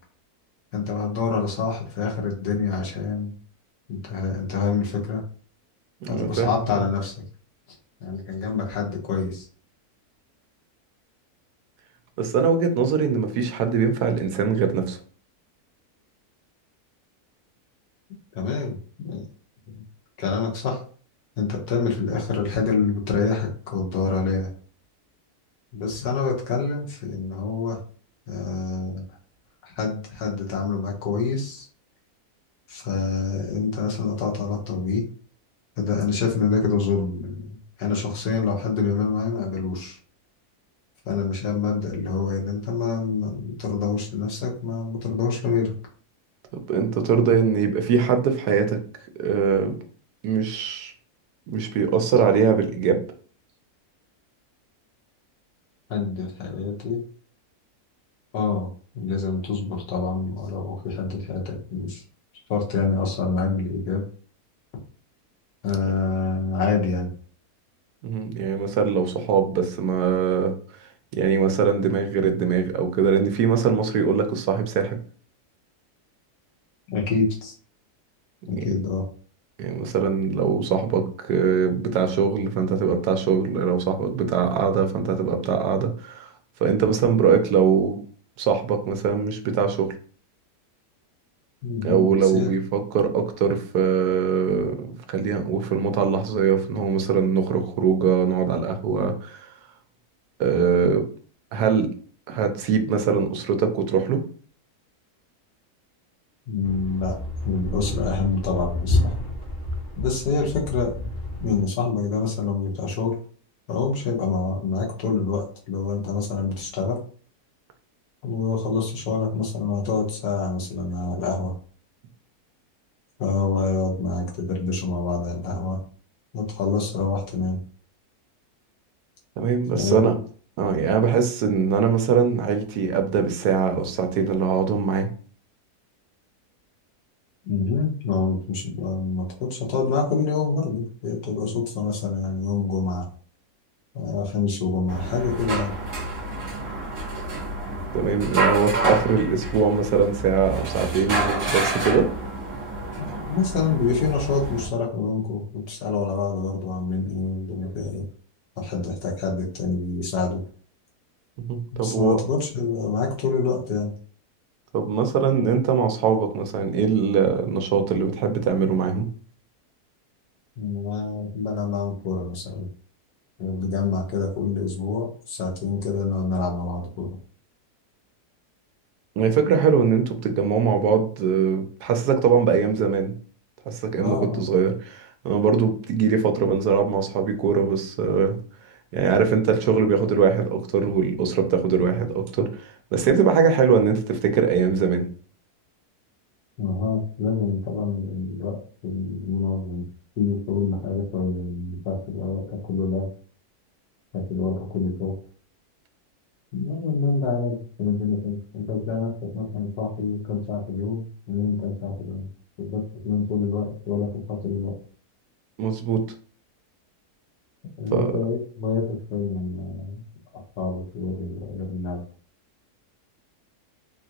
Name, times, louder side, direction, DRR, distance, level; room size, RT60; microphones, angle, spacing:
voice 1, 0.7-3.3 3.9-5.2 6.1-7.1 8.0-9.5 18.3-19.2 19.7-19.8 20.2-20.8 21.4-24.5 25.7-27.8 28.3-29.0 29.6-31.7 32.7-35.0 35.8-40.0 41.0-45.7 55.9-57.0 58.3-58.7 58.9-62.0 62.5-64.0 65.6-67.1 76.9-77.5 78.5-79.0 91.6-92.5 106.5-107.2 107.4-109.1 110.0-110.9 111.4-113.2 113.7-117.0 118.2-121.5 123.2-125.8 126.3-127.6 129.7-130.1 137.4-143.0 143.9-145.7 153.0-158.0 158.6-160.4 161.7-163.9 170.6-172.7 173.4-177.1 184.0-184.4 196.6-198.6 198.8-199.8 200.2-203.1 204.1-205.2 206.5-212.3 212.6-214.7 217.8-220.0 220.6-222.0, left 5 dB, 90° left, -1 dB, 1.5 m, -26 dB
voice 2, 6.0-6.5 12.2-15.0 46.5-48.8 49.2-49.8 50.2-50.9 51.5-53.0 68.0-70.5 71.1-75.0 78.6-78.7 79.6-86.3 86.6-88.0 88.4-89.9 91.8-99.5 100.4-101.1 101.5-101.9 102.3-104.2 129.4-130.2 130.6-135.1 147.9-152.1 161.4-162.2 164.7-169.1 179.2-183.1 183.7-188.4 188.9-195.1 215.6-216.0 217.9-218.2, right 6 dB, 80° right, 7 dB, 1.1 m, -22 dB
sound 1, 106.6-111.6, left 2 dB, 50° left, 0.7 m, -29 dB
sound 2, 144.9-154.7, right 2 dB, 45° right, 1.1 m, -28 dB
3.4 x 2.4 x 2.8 m, 0.43 s
omnidirectional pair, 1.6 m